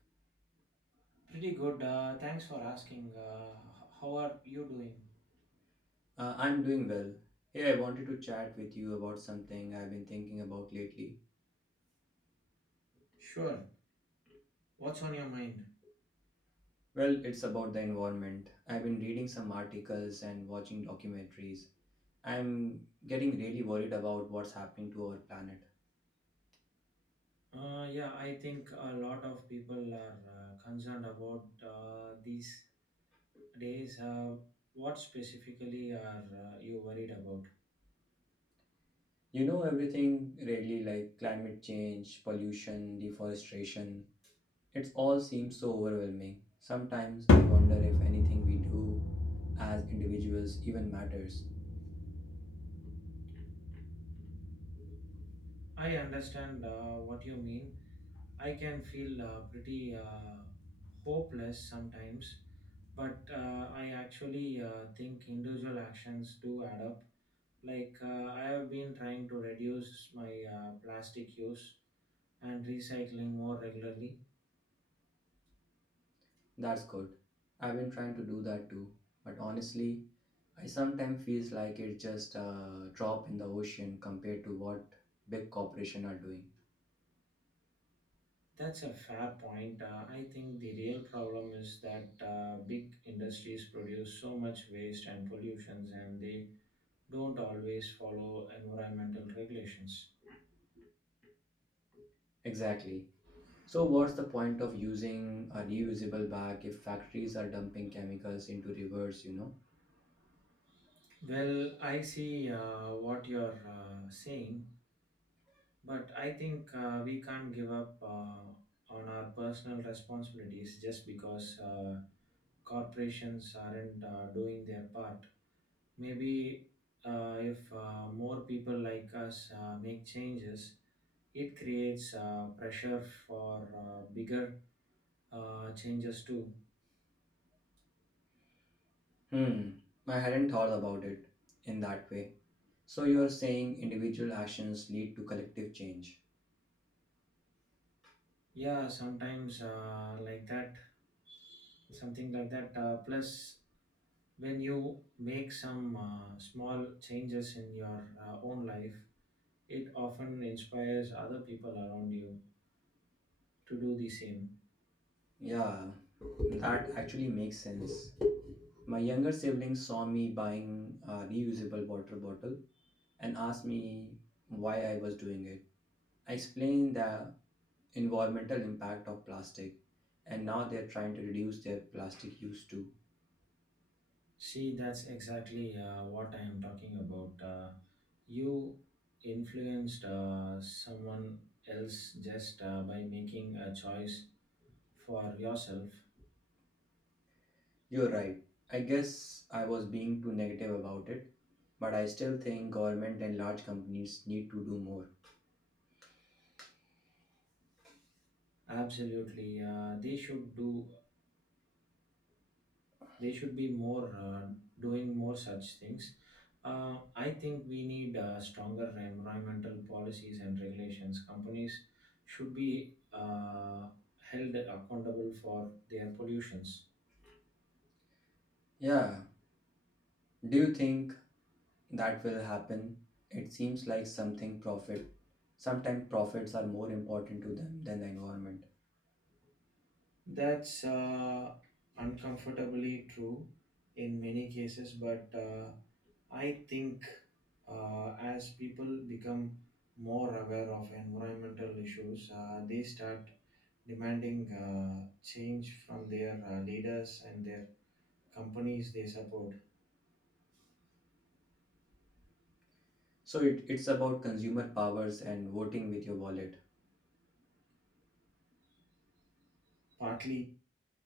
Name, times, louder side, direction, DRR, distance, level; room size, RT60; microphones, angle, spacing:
voice 1, 1.3-5.0 13.2-13.7 14.8-15.7 27.5-32.6 33.5-34.4 34.7-37.4 55.8-57.7 58.4-60.5 61.0-62.3 62.9-67.0 67.6-71.7 72.4-74.1 88.6-96.5 97.1-100.1 103.3-103.7 111.2-114.7 115.8-118.6 118.9-122.0 122.6-125.2 126.0-126.6 127.0-130.7 131.3-134.5 135.3-136.5 148.5-150.9 151.3-153.5 154.4-159.0 159.7-162.4 163.7-164.5 184.4-187.7 188.3-188.7 189.2-194.2 195.0-196.0 208.7-211.0 213.2-221.8 222.3-223.9 224.2-226.8 234.9-235.0 240.3-241.5 241.9-243.4 244.0-245.7 246.3-247.2 247.6-249.5 250.0-253.2 253.8-257.6 258.3-259.6 270.0-270.4, right 1 dB, 65° right, -2 dB, 1.0 m, -41 dB
voice 2, 6.2-7.2 7.5-11.1 14.3-14.4 16.9-21.6 22.2-25.6 33.3-33.5 39.3-44.0 44.7-46.4 46.7-49.0 49.6-51.4 76.6-77.1 77.6-78.9 79.2-80.1 80.6-84.8 85.3-86.4 100.2-100.4 101.9-102.0 102.4-103.0 103.3-103.4 103.7-109.5 139.3-139.8 140.1-141.2 141.6-142.3 142.9-146.1 165.4-172.6 173.2-174.1 174.5-175.6 176.3-177.3 177.9-179.7 180.3-182.9 197.9-198.4 198.7-201.2 201.8-205.3 206.6-206.7 213.0-213.2 227.2-227.4 228.8-229.3 230.4-231.2 231.9-232.9 233.3-235.1 235.6-238.6 263.3-266.6, left 1 dB, ahead, -6 dB, 0.6 m, -37 dB
sound 1, 47.3-63.7, left 2 dB, 80° left, 0.4 m, -34 dB
2.6 x 2.1 x 2.2 m, 0.33 s
head